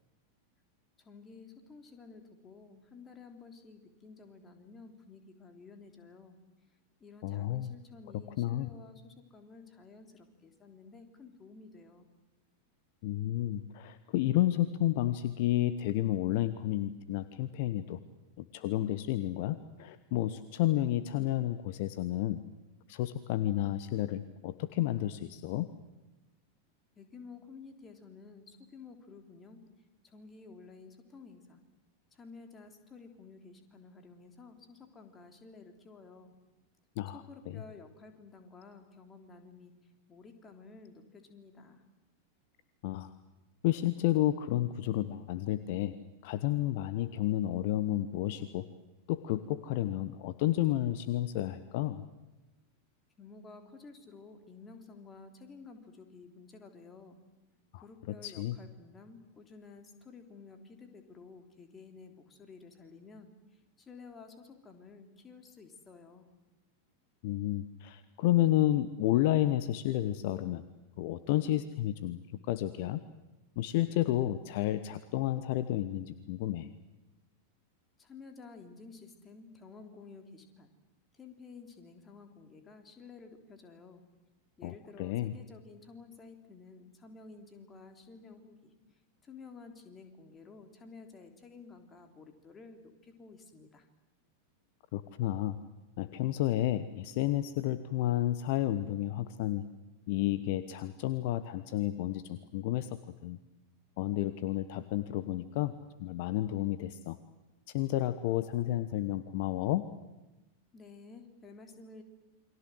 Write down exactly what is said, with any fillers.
정기 소통 시간을 두고 한 달에 한 번씩 느낀 점을 나누면 분위기가 유연해져요. 이런 작은 어, 실천이 그렇구나. 신뢰와 소속감을 자연스럽게 쌓는데 큰 도움이 돼요. 음, 그 이런 소통 방식이 대규모 온라인 커뮤니티나 캠페인에도 적용될 수 있는 거야? 뭐 수천 명이 참여하는 곳에서는 그 소속감이나 신뢰를 어떻게 만들 수 있어? 대규모 커뮤니티에서는 소규모 그룹 운영, 정기 온라인 소통 행사, 참여자 스토리 공유 게시판을 활용해서 소속감과 신뢰를 키워요. 아, 그래. 소그룹별 역할 분담과 경험 나눔이 몰입감을 높여줍니다. 아, 그 실제로 그런 구조를 만들 때 가장 많이 겪는 어려움은 무엇이고 또 극복하려면 어떤 점을 신경 써야 할까? 규모가 커질수록 익명성과 책임감 부족이 문제가 돼요. 그룹별 그렇지. 역할 분담, 꾸준한 스토리 공유와 피드백으로 개개인의 목소리를 살리면 신뢰와 소속감을 키울 수 있어요. 음, 그러면은 온라인에서 신뢰를 쌓으려면 그 어떤 시스템이 좀 효과적이야? 뭐 실제로 잘 작동한 사례도 있는지 궁금해. 참여자 인증 시스템, 경험 공유 게시판, 캠페인 진행 상황 공개가 신뢰를 높여줘요. 예를 어, 들어 그래. 세계적인 청원 사이트는 서명 인증과 실명 후기, 투명한 진행 공개로 참여자의 책임감과 몰입도를 높이고 있습니다. 그렇구나. 아, 평소에 에스엔에스를 통한 사회운동의 확산이 이게 장점과 단점이 뭔지 좀 궁금했었거든. 어, 근데 이렇게 오늘 답변 들어보니까 정말 많은 도움이 됐어. 친절하고 상세한 설명 고마워. 네, 별 말씀을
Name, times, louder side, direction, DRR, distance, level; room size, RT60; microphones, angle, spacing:
voice 1, 1.0-6.4 7.0-12.1 27.0-29.6 30.0-31.6 32.1-36.3 37.1-41.8 53.2-57.2 57.7-66.3 78.0-80.7 81.1-84.0 84.6-88.7 89.2-93.9 110.7-112.0, left 4 dB, 20° left, 5 dB, 3.5 m, -52 dB
voice 2, 7.2-7.7 8.1-8.7 13.0-18.0 18.4-22.4 22.9-25.7 37.0-37.6 42.8-43.1 43.6-45.9 46.2-48.6 49.1-52.0 57.7-58.6 67.2-70.6 71.0-72.2 72.5-73.0 73.6-76.7 84.6-85.3 94.9-95.6 96.0-99.6 100.1-102.9 103.2-103.4 104.0-105.7 106.0-107.2 107.7-109.9, left 14 dB, 50° left, 13 dB, 1.1 m, -31 dB
28.5 x 23.5 x 7.9 m, 1.1 s
figure-of-eight pair, 90°, 0 cm